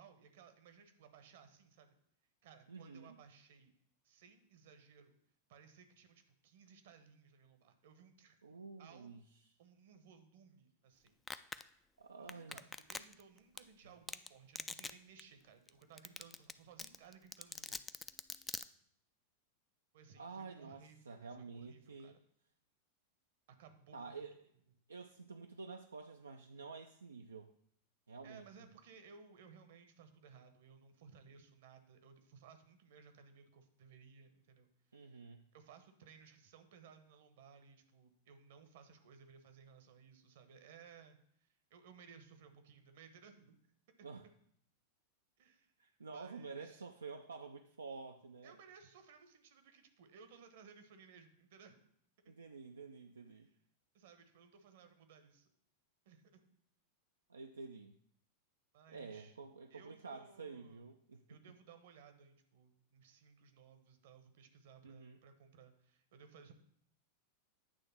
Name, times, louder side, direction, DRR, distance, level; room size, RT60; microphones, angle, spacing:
voice 1, 0.0-1.9 2.4-3.7 4.0-5.1 5.5-9.1 9.6-11.2 12.2-17.8 19.9-22.2 23.5-24.3 28.2-34.7 34.9-35.2 35.5-43.5 44.0-44.1 45.4-46.8 48.4-51.8 52.2-52.3 53.9-55.5 56.0-56.4 58.7-59.4 59.7-60.8 61.3-66.5, right 6 dB, 55° right, 8 dB, 1.0 m, -60 dB
voice 2, 2.7-3.2 8.4-9.4 12.0-12.6 20.2-22.2 23.9-24.4 24.9-27.5 28.1-28.5 34.9-35.5 44.0-44.2 45.8-48.6 52.3-53.5 57.3-58.0 58.9-61.4 64.8-65.2, right 4 dB, 75° right, 5 dB, 0.4 m, -50 dB
Domestic sounds home sounds, 11.3-11.6 12.3-13.2 13.6-13.7 14.1-14.3 14.5-14.9 15.2-15.3 15.7-15.8 16.0-16.5 16.8-18.6, left 4 dB, 15° left, 0.3 m, -42 dB
9.0 x 3.3 x 5.8 m, 0.68 s
figure-of-eight pair, 90°, 0 cm